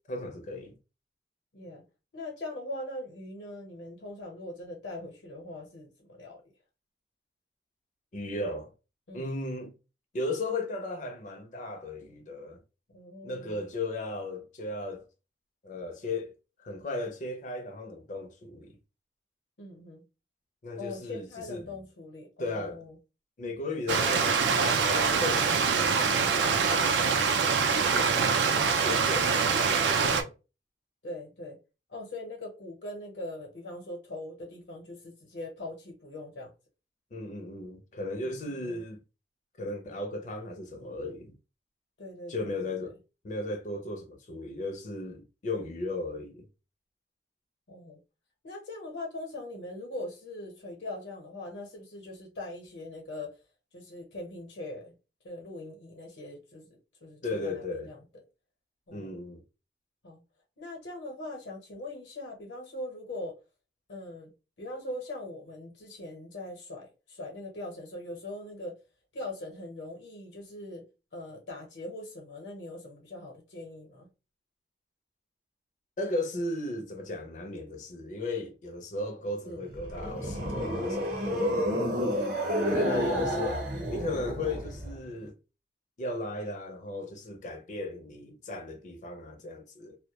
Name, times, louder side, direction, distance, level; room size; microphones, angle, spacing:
voice 1, 0.1-0.8 8.1-8.7 9.1-9.8 10.1-12.6 13.2-15.0 15.6-16.3 16.6-18.8 20.6-21.8 22.4-22.8 23.4-26.8 27.9-28.5 28.7-30.3 37.1-39.0 39.6-41.4 42.3-42.9 43.2-46.5 57.2-57.9 58.9-59.4 76.0-81.6 82.7-85.3 86.0-90.0, left 2 dB, 45° left, 0.5 m, -36 dB
voice 2, 2.1-6.4 9.1-9.3 12.9-13.6 19.6-20.1 20.8-23.0 31.0-31.6 31.9-36.5 38.2-38.8 42.0-42.9 47.7-48.0 48.4-53.3 53.7-54.9 55.2-58.0 58.9-59.1 60.0-60.2 60.6-63.3 63.9-64.3 64.6-68.7 69.1-70.9 71.1-74.1 79.4-79.6 81.4-81.9, left 1 dB, 80° left, 0.8 m, -41 dB
Stream, 23.9-30.2, right 5 dB, 75° right, 0.4 m, -25 dB
sound 1, 79.6-85.0, equal, 50° right, 0.7 m, -30 dB
2.2 x 2.1 x 2.8 m
head